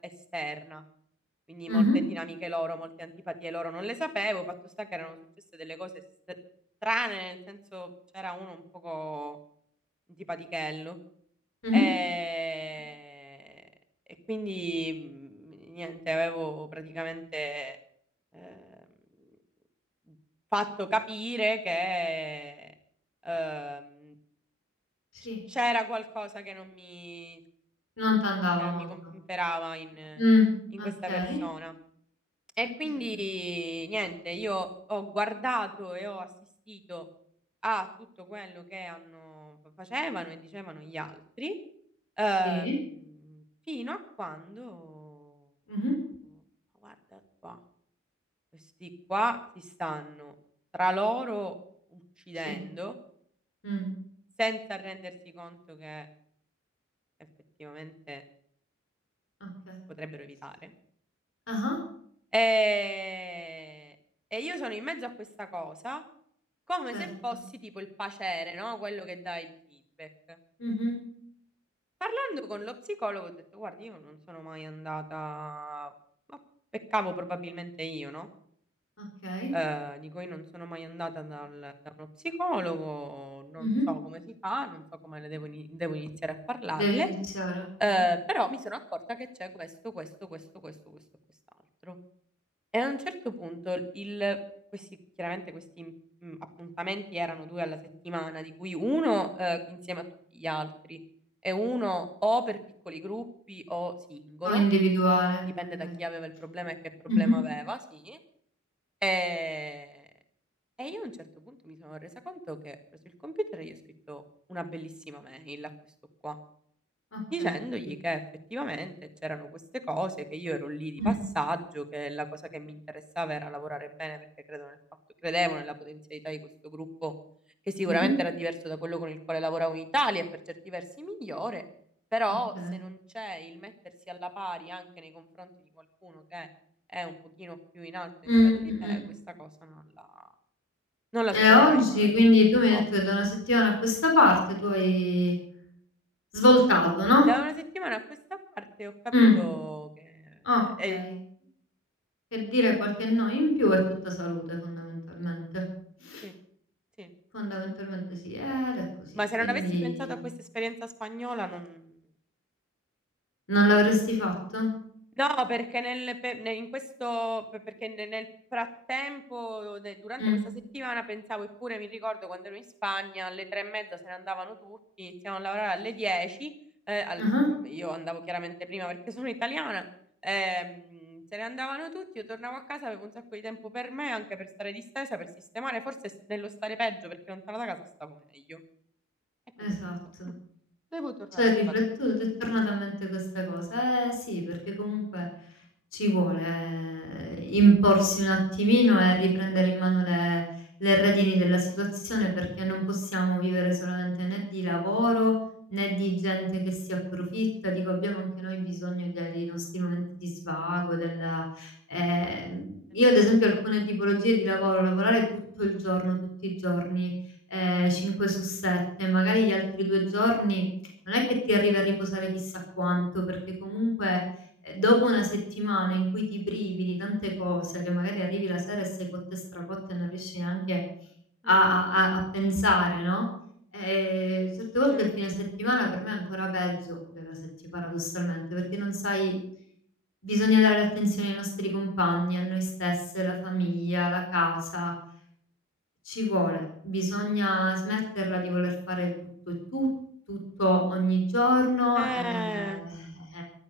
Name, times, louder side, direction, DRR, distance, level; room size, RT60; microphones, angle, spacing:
voice 1, 0.3-0.8 1.5-5.2 5.5-5.9 6.8-9.4 10.3-11.0 11.7-13.6 14.3-17.8 18.3-18.8 20.5-22.7 23.2-24.1 25.5-27.4 28.6-30.2 30.7-31.7 32.6-36.3 36.7-37.1 37.6-37.9 38.2-41.6 42.2-42.9 43.2-45.4 46.8-47.6 48.8-50.3 50.7-51.5 51.9-52.0 52.3-53.0 54.4-56.1 57.6-58.2 60.0-60.7 62.3-63.9 64.3-66.0 66.7-69.5 70.0-70.4 72.0-75.9 76.3-76.4 76.9-78.3 79.5-81.7 82.0-87.1 87.8-91.0 91.8-92.0 92.7-94.4 94.7-94.9 95.2-95.9 96.2-97.8 98.0-100.0 100.3-101.0 101.4-102.6 102.9-104.6 105.6-106.8 107.0-108.2 109.0-110.1 110.8-111.1 111.5-112.8 113.2-113.8 114.1-114.2 114.5-115.7 116.2-116.4 117.3-118.2 118.5-118.9 119.2-119.6 119.9-124.8 125.2-127.1 127.7-130.3 130.7-131.6 132.1-133.7 134.1-135.5 136.0-136.5 136.9-138.1 138.5-139.0 139.4-140.1 141.1-142.1 142.7-142.8 147.3-148.0 148.3-148.9 149.4-150.4 150.8-151.1 156.2-156.3 157.0-157.1 159.2-161.9 165.2-168.3 168.5-170.4 170.7-176.5 176.9-179.8 180.2-185.3 185.5-186.0 186.3-188.6 189.6-189.8 190.2-190.3 190.9-191.4 231.4-231.5 234.9-235.0 252.0-252.8, right 1 dB, 5° right, 7 dB, 1.7 m, -34 dB
voice 2, 1.7-2.0 11.6-11.8 25.2-25.4 28.0-29.1 30.2-30.5 30.8-31.4 42.4-42.7 45.7-46.0 52.5-52.6 53.6-53.9 59.4-59.8 61.5-61.8 66.9-67.1 67.3-67.4 70.6-71.0 79.0-79.5 83.6-83.9 86.8-87.7 104.4-105.5 105.8-105.9 107.1-107.4 117.1-117.2 121.0-121.2 127.9-128.1 132.6-132.7 138.3-139.0 141.3-145.4 146.3-147.3 149.1-149.4 150.4-151.1 152.3-155.6 156.0-156.3 157.3-158.8 159.4-160.1 163.5-164.7 170.2-170.4 177.2-177.5 189.6-190.3 191.4-195.3 195.9-200.4 200.8-205.3 205.7-215.2 215.6-216.2 216.4-217.1 217.5-220.6 221.1-221.2 221.5-224.2 224.6-228.9 229.3-229.6 229.9-230.8 231.5-233.3 233.7-237.4 237.7-239.4 240.2-244.9 246.1-249.1 249.7-249.9 250.3-253.4, left 1 dB, 70° left, 2 dB, 4.5 m, -25 dB
14.5 x 12.5 x 6.6 m, 0.62 s
head